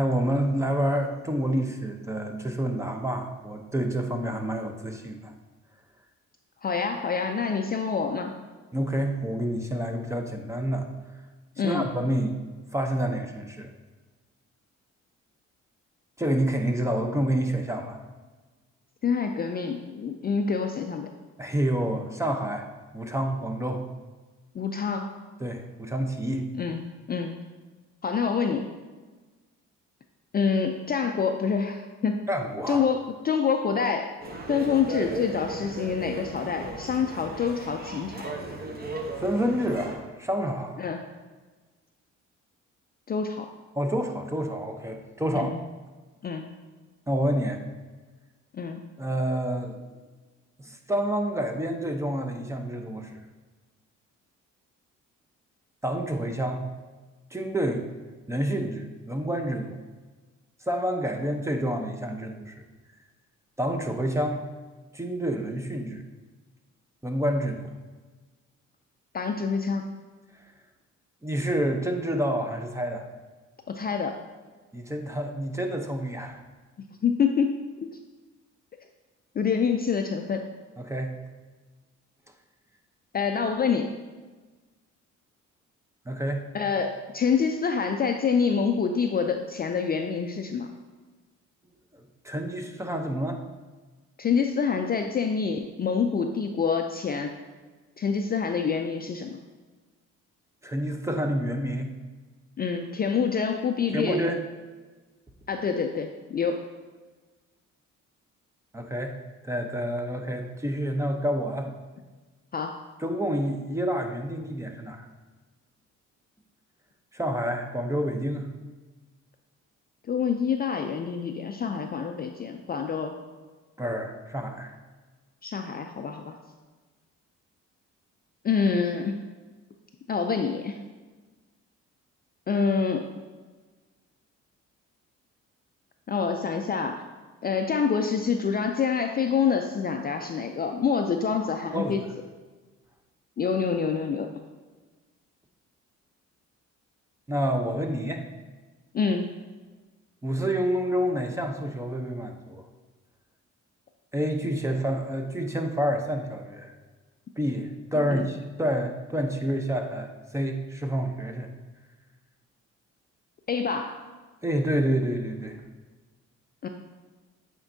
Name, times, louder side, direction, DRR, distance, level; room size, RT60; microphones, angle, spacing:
voice 1, 0.0-5.3 8.7-10.9 11.6-12.4 12.7-13.7 16.2-18.0 21.4-22.7 22.9-23.8 25.4-26.5 32.3-32.8 39.1-40.8 43.8-45.5 47.1-47.6 49.0-49.8 50.6-53.1 55.8-56.7 57.3-57.8 58.3-59.8 60.7-62.5 63.6-64.4 64.9-66.0 67.0-67.7 71.2-73.1 74.7-76.4 80.8-81.1 86.1-86.4 91.9-93.4 100.6-101.9 103.9-104.4 108.7-109.2 109.4-111.7 113.0-115.1 117.1-118.5 123.8-124.8 141.7-142.1 147.3-148.2 150.2-152.6 154.1-156.7 157.4-161.5 164.4-165.6, equal, 10° right, 4 dB, 0.6 m, -28 dB
voice 2, 6.6-8.3 11.6-11.9 19.0-21.1 24.5-25.1 26.5-26.8 27.1-27.4 28.0-28.7 30.3-32.3 32.7-34.1 34.5-38.3 40.8-41.0 43.1-43.5 45.3-45.6 46.2-46.5 48.5-48.8 69.1-69.9 73.7-74.2 77.0-77.9 79.4-80.4 83.1-83.9 86.5-90.7 94.2-97.3 98.0-99.4 102.6-104.2 105.5-106.6 112.5-112.8 120.1-123.1 125.4-126.4 128.4-129.2 130.1-130.8 132.5-133.0 136.1-137.0 137.4-142.0 143.4-144.3 148.9-149.3 158.1-158.2 163.5-164.0 166.6-166.7, left 6 dB, 30° left, 5 dB, 0.4 m, -26 dB
sound 1, 34.2-40.0, right 1 dB, 30° right, 0.9 m, -36 dB
8.5 x 4.5 x 2.6 m, 1.3 s
cardioid pair, 90°, 30 cm